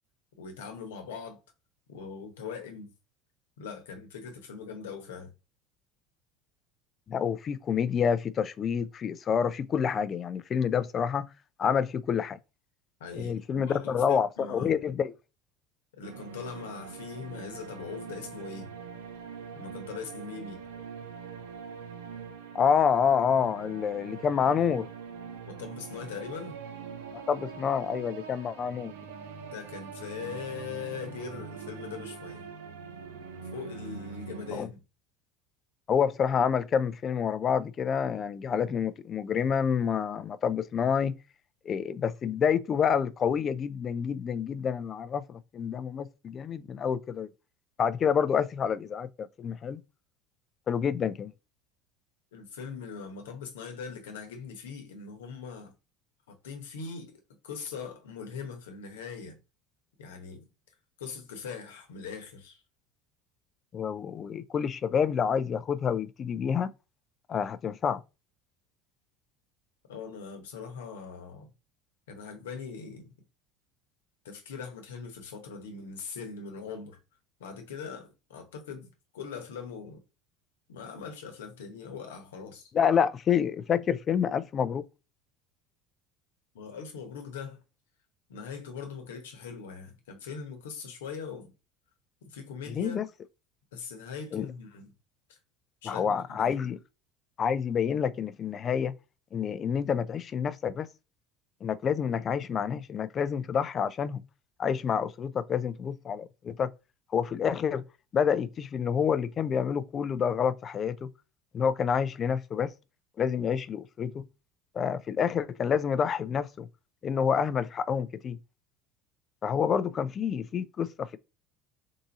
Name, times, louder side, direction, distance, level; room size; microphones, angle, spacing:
voice 1, 0.4-1.4 1.9-2.9 3.6-5.3 13.0-14.7 15.9-18.7 19.5-20.6 25.5-26.6 29.5-32.5 33.5-34.8 52.3-55.7 56.3-57.1 57.4-59.4 60.0-60.5 61.0-62.6 69.9-71.5 72.1-73.1 74.2-77.0 77.4-80.0 80.7-82.7 86.5-87.6 88.3-91.5 92.2-93.0 93.7-94.9 95.3-95.4 95.8-96.5, left 5 dB, 90° left, 1.0 m, -41 dB
voice 2, 7.1-11.3 11.6-12.4 13.1-15.1 22.5-24.9 27.1-28.9 34.5-34.7 35.9-41.2 41.7-47.3 47.8-49.8 50.7-51.3 63.7-66.7 67.3-68.0 82.7-84.9 92.7-93.1 94.3-94.5 95.8-96.8 97.4-98.9 99.3-100.9 101.6-104.2 104.6-106.7 107.1-107.8 108.1-111.1 111.5-112.7 113.2-114.2 114.7-116.7 117.0-118.4 119.4-121.2, left 7 dB, 40° left, 0.4 m, -28 dB
sound 1, 16.0-34.6, right 6 dB, 90° right, 0.6 m, -43 dB
3.7 x 2.7 x 4.0 m
supercardioid pair, 90°, 0 cm